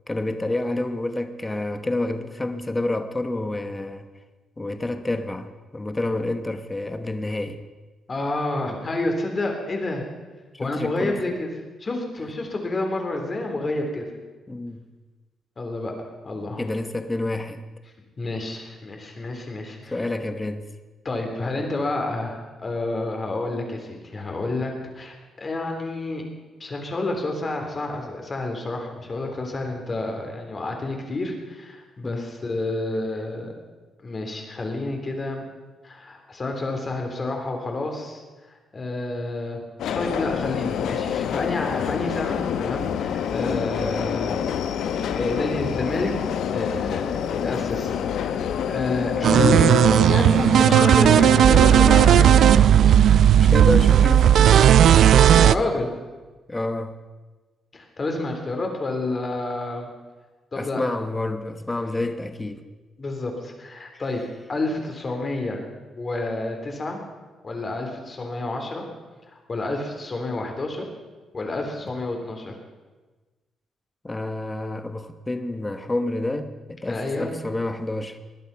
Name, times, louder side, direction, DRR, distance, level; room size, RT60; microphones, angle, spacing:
voice 1, 0.1-4.1 4.6-7.6 10.5-11.3 14.5-14.9 16.6-17.7 19.9-20.7 32.0-32.4 53.5-54.7 56.5-57.0 60.6-62.6 74.0-78.2, left 2 dB, 15° left, 9 dB, 1.1 m, -28 dB
voice 2, 8.1-10.0 10.6-11.5 11.8-14.0 15.6-15.9 16.2-16.6 18.2-19.9 21.0-26.2 26.6-33.5 34.0-35.4 35.8-38.2 38.5-39.6 39.9-44.5 45.1-46.1 46.5-49.7 50.1-53.0 55.3-55.9 57.7-59.9 60.5-60.8 63.0-64.2 64.5-65.6 66.0-67.0 67.4-68.9 69.3-70.8 71.3-72.5 76.9-77.3, left 2 dB, 30° left, 3 dB, 3.3 m, -29 dB
Subway metro underground, 39.8-52.5, left 8 dB, 80° left, 0.9 m, -27 dB
sound 1, 49.2-55.6, right 9 dB, 70° right, 0.4 m, -15 dB
20.0 x 11.5 x 5.9 m, 1.2 s
cardioid pair, 120°, 0 cm